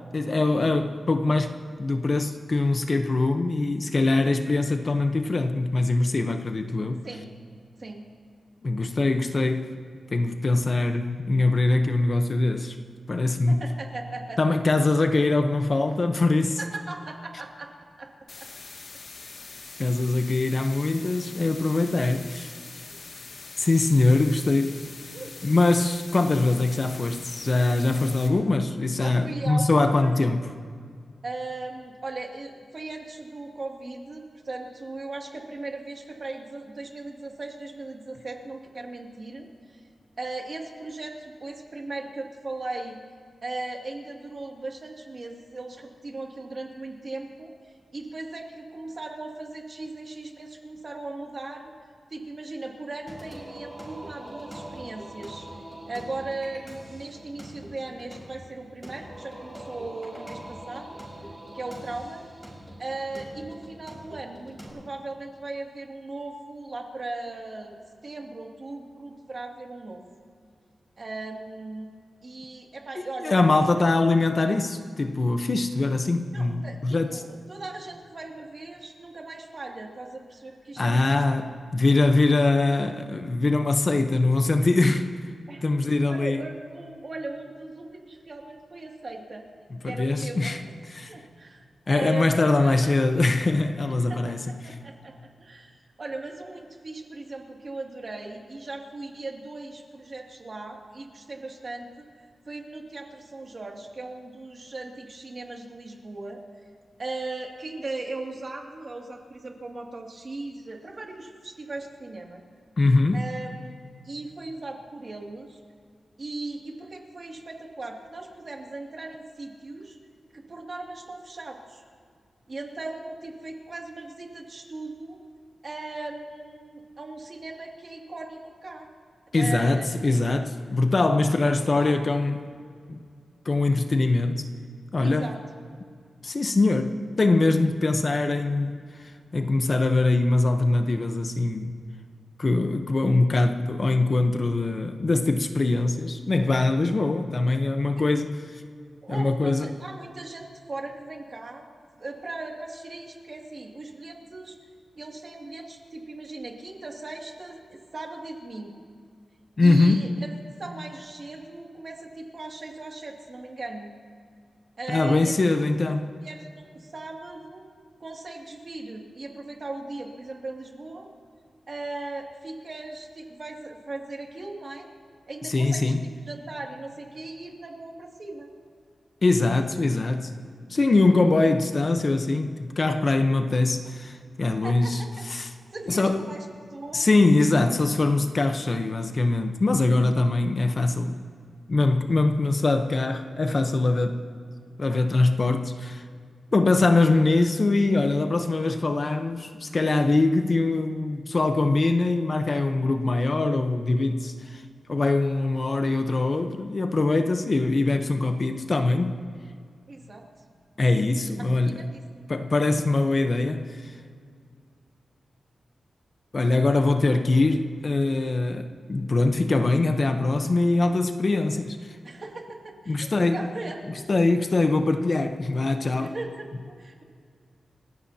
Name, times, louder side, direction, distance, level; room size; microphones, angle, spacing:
voice 1, 0.1-7.0 8.6-9.8 10.1-12.8 13.1-13.6 14.4-16.6 19.8-22.5 23.6-24.8 25.4-30.5 73.2-77.2 80.8-85.1 85.6-86.4 89.8-90.6 90.9-91.1 91.9-94.7 112.8-113.2 129.3-132.5 132.9-133.0 133.4-134.5 134.9-135.3 136.2-141.7 142.4-148.4 149.1-149.7 159.6-160.1 164.9-166.1 175.4-176.0 179.2-180.3 180.7-185.0 185.3-185.5 185.9-186.2 186.9-191.2 191.7-194.3 194.8-196.0 196.5-204.6 204.9-209.1 210.8-211.9 212.3-213.9 216.3-221.8 222.9-223.4 224.1-226.1, left 2 dB, 40° left, 0.9 m, -23 dB
voice 2, 13.4-14.4 16.6-17.7 18.0-18.1 18.4-18.5 20.2-20.3 22.9-23.0 23.3-23.4 25.1-25.4 29.0-30.2 31.2-39.8 40.2-43.0 43.4-47.5 47.9-51.7 52.1-55.5 55.9-61.0 61.5-62.2 62.8-67.8 68.0-70.0 71.0-71.9 72.2-73.6 74.4-74.6 76.3-81.2 85.5-85.7 86.1-89.4 89.8-90.5 91.1-92.9 94.1-94.3 94.6-95.1 95.4-102.0 102.5-106.4 107.0-112.4 113.1-115.6 116.2-120.0 120.3-121.8 122.5-125.2 125.6-128.9 129.4-129.9 131.4-132.0 135.0-135.4 149.0-151.6 152.0-154.6 155.0-158.8 159.6-160.3 160.6-163.9 164.8-165.4 166.2-167.6 168.0-171.1 171.7-174.9 175.3-175.9 176.3-178.5 184.6-185.2 185.7-187.1 209.9-210.2 211.5-212.3 222.0-224.2 226.0-227.0, right 2 dB, 40° right, 2.4 m, -38 dB
sound 1, 18.3-28.3, left 4 dB, 70° left, 2.1 m, -43 dB
Singing, 53.1-64.7, right 1 dB, 5° right, 5.2 m, -43 dB
30.0 x 16.0 x 2.8 m
wide cardioid pair, 130°, 0 cm